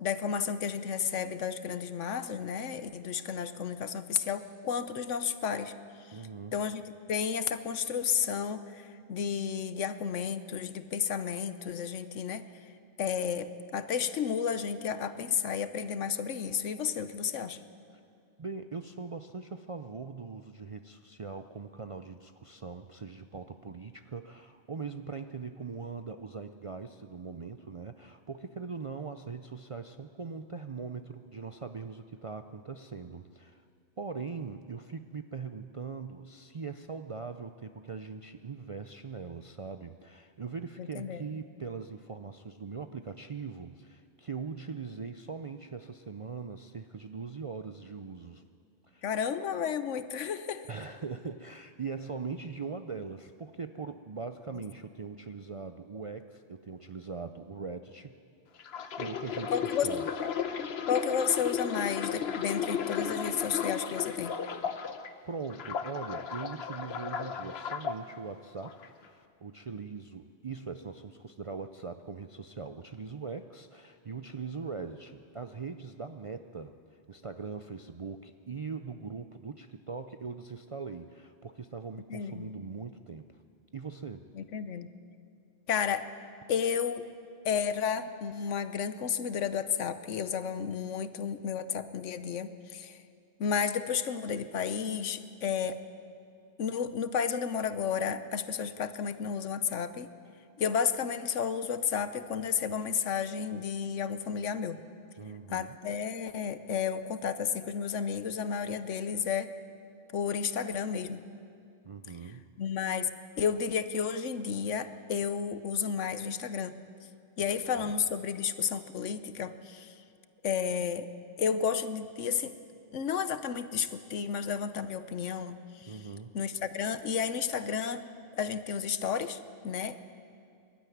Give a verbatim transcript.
da informação que a gente recebe das grandes massas, né, e dos canais de comunicação oficial, quanto dos nossos pares. Uhum. Então, a gente tem essa construção de, de argumentos, de pensamentos, a gente, né, é, até estimula a gente a, a pensar e aprender mais sobre isso. E você, o que você acha? Bem, eu sou bastante a favor do uso de rede social como canal de discussão, seja de pauta política, ou mesmo para entender como anda o zeitgeist do momento, né? Porque, querendo ou não, as redes sociais são como um termômetro de nós sabermos o que está acontecendo. Porém, eu fico me perguntando se é saudável o tempo que a gente investe nelas, sabe? Eu verifiquei aqui pelas informações do meu aplicativo que eu utilizei somente essa semana cerca de doze horas de uso. Caramba, é muito! E é somente de uma delas, porque por, basicamente eu tenho utilizado o X, eu tenho utilizado o Reddit. Qual que você, qual que você usa mais dentre todas as redes sociais que você tem? Pronto, olha, eu utilizo hoje em dia somente o WhatsApp, utilizo, isso é, se nós formos considerar o WhatsApp como rede social, utilizo o X e utilizo o Reddit. As redes da Meta, Instagram, Facebook e do grupo do TikTok eu desinstalei, porque estavam me consumindo muito tempo. E você? Entendendo. Cara, eu era uma grande consumidora do WhatsApp, eu usava muito meu WhatsApp no dia a dia, mas depois que eu mudei de país, é, no, no país onde eu moro agora, as pessoas praticamente não usam WhatsApp, e eu basicamente só uso o WhatsApp quando recebo uma mensagem de algum familiar meu. Uhum. Até é, o contato assim, com os meus amigos, a maioria deles é por Instagram mesmo. Uhum. Mas eu diria que hoje em dia eu uso mais o Instagram. E aí, falando sobre discussão política, é, eu gosto de, de, assim, não exatamente discutir, mas levantar minha opinião uhum. no Instagram. E aí, no Instagram, a gente tem os stories, né?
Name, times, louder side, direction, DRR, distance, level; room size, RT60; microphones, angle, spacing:
voice 1, 0.0-5.7 6.0-6.2 6.5-6.8 7.1-12.4 13.0-17.6 40.8-41.2 49.0-50.6 54.5-54.6 59.5-59.9 60.9-64.3 82.1-82.5 84.3-84.9 85.7-86.1 86.5-87.0 87.4-93.0 93.4-95.8 96.6-100.1 100.6-104.8 105.5-109.5 110.1-111.2 112.6-113.1 113.4-116.8 117.4-119.9 120.4-121.1 121.4-122.6 122.9-126.0 126.3-128.1 128.3-130.0, left 7 dB, 80° left, 12 dB, 1.2 m, -32 dB
voice 2, 6.1-6.6 17.9-18.0 18.4-33.6 34.0-48.4 48.9-49.1 50.7-58.2 59.0-60.1 65.3-76.8 77.1-83.3 83.7-84.3 105.2-105.8 111.8-112.4 117.8-117.9 125.9-126.4, right 5 dB, 45° right, 8 dB, 0.4 m, -41 dB
sound 1, 58.6-65.1 65.5-68.0 68.6-68.9, left 7 dB, 60° left, 1.1 m, -34 dB
22.5 x 12.5 x 9.3 m, 2.4 s
omnidirectional pair, 1.2 m